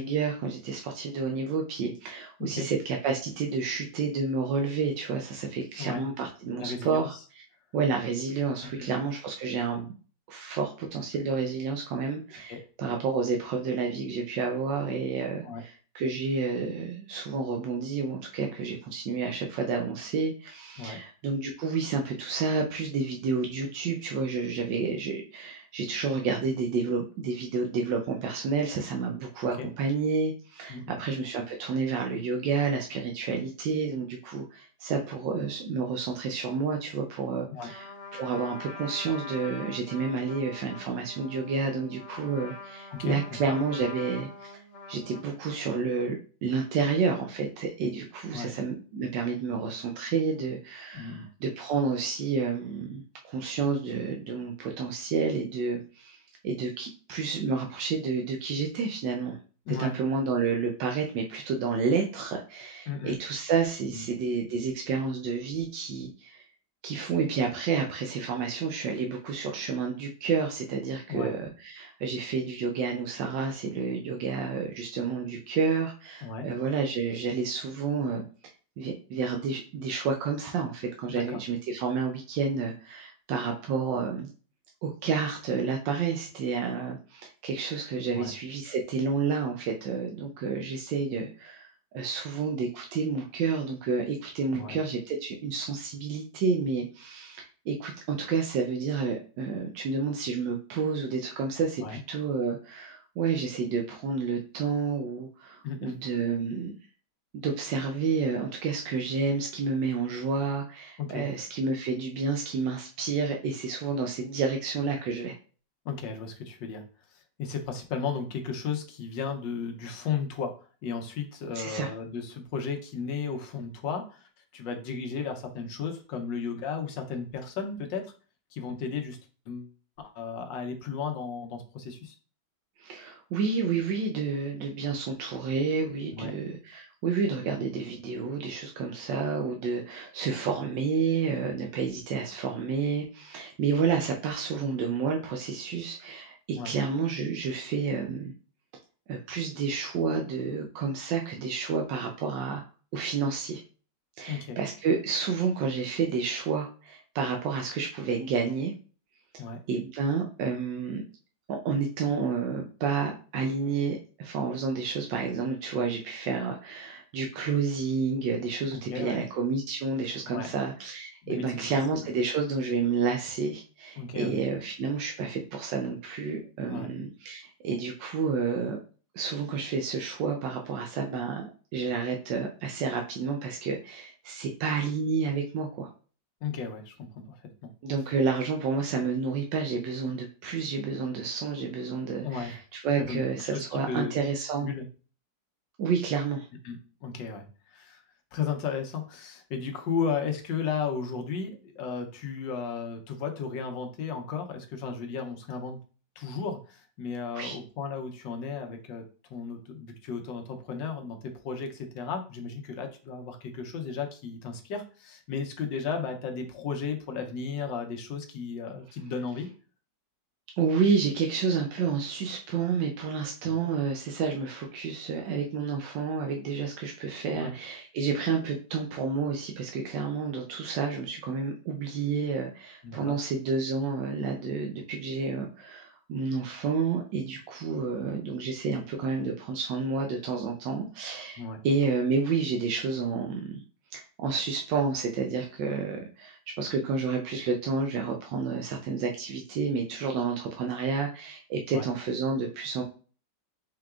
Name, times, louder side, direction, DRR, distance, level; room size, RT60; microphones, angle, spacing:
voice 1, 0.0-7.4 7.7-9.9 10.3-44.6 44.9-56.2 56.4-59.4 59.8-66.4 66.8-78.2 78.8-84.3 84.8-91.7 91.9-106.7 107.3-115.4 121.5-121.9 132.8-148.3 149.1-152.6 152.9-153.6 154.2-158.7 159.7-161.0 161.5-178.8 179.1-185.9 187.8-194.7 195.8-196.5 207.3-207.6 220.6-243.6 243.9-252.8, right 5 dB, 85° right, 2 dB, 1.3 m, -30 dB
voice 2, 6.6-7.1 12.5-12.6 15.4-15.6 20.8-21.0 29.6-29.7 30.7-31.0 37.5-37.7 42.9-43.6 48.3-48.5 50.9-51.3 59.7-60.0 62.9-63.2 63.9-64.0 71.1-71.3 76.2-76.5 81.1-81.4 88.1-88.3 94.5-94.8 101.8-102.0 105.6-106.0 111.0-111.3 115.8-116.8 117.1-128.1 128.5-129.2 129.5-129.7 130.0-132.1 136.1-136.3 146.5-146.7 154.3-154.6 159.4-159.6 168.7-169.2 170.3-170.5 171.2-172.1 174.0-174.4 176.7-176.9 186.4-187.5 192.2-192.6 193.0-194.1 194.6-194.8 196.6-198.0 198.3-205.8 206.2-209.0 209.3-219.5 223.4-223.5 227.3-227.5 232.8-233.2 241.4-241.6 251.7-251.9, left 5 dB, 85° left, 4 dB, 1.5 m, -34 dB
Trumpet, 37.6-45.7, left 3 dB, 50° left, 1.1 m, -44 dB
4.6 x 3.8 x 2.4 m, 0.38 s
omnidirectional pair, 1.9 m